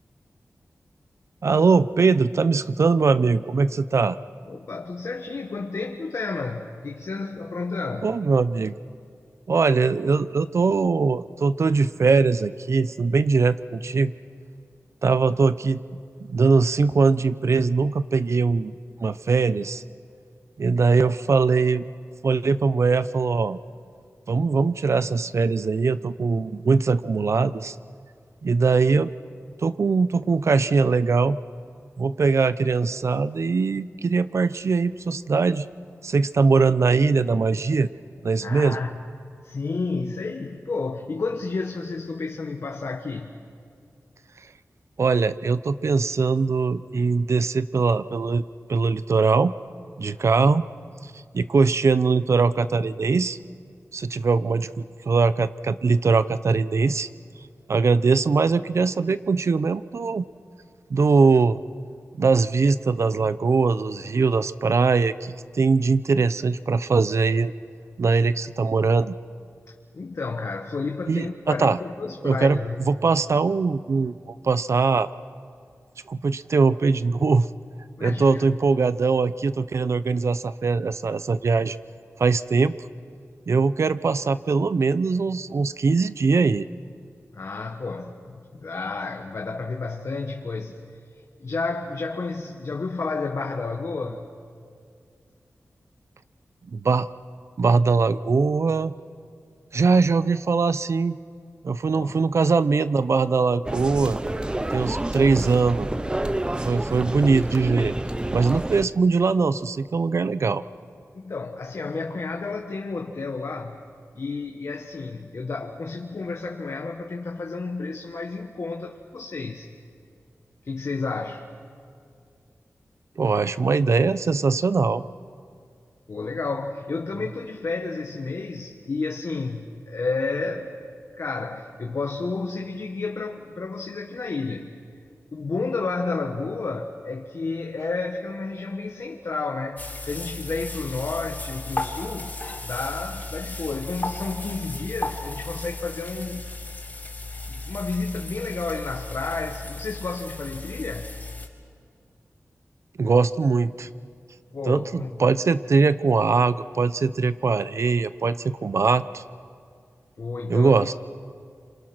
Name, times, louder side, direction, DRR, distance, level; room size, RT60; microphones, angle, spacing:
voice 1, 1.4-4.2 8.0-8.8 9.5-14.1 15.0-15.8 16.2-18.7 19.0-19.8 20.6-21.8 22.2-23.6 24.3-27.8 28.4-29.1 29.6-31.4 32.0-35.7 36.0-37.9 38.2-38.8 45.0-48.4 48.7-49.5 50.0-50.6 51.3-53.4 53.9-57.1 57.7-60.2 60.9-61.6 62.2-67.5 68.0-69.1 71.1-71.8 72.2-72.6 72.9-74.2 74.4-75.1 76.1-77.5 78.0-81.8 82.2-82.8 83.5-86.7 96.7-97.1 97.6-98.9 99.7-101.2 101.6-104.2 104.7-105.9 106.6-107.9 108.3-110.6 123.2-125.0 153.0-153.9 154.7-159.2 160.5-160.9, right 4 dB, 60° right, 15 dB, 0.6 m, -21 dB
voice 2, 4.4-8.1 38.4-39.0 39.4-43.3 50.4-50.5 69.9-73.0 78.0-78.5 87.3-90.9 91.4-94.3 101.9-102.2 111.1-113.8 114.1-119.7 120.6-121.6 126.1-130.8 131.1-134.8 135.3-142.3 142.6-146.5 147.5-151.1 154.5-155.2 160.2-160.9, left 3 dB, 60° left, 2 dB, 1.4 m, -31 dB
sound 1, 103.7-108.9, right 1 dB, 15° right, 0.6 m, -28 dB
sound 2, 139.8-151.5, left 2 dB, 30° left, 3.3 m, -35 dB
29.5 x 27.0 x 6.1 m, 2.3 s
wide cardioid pair, 95°, 5 cm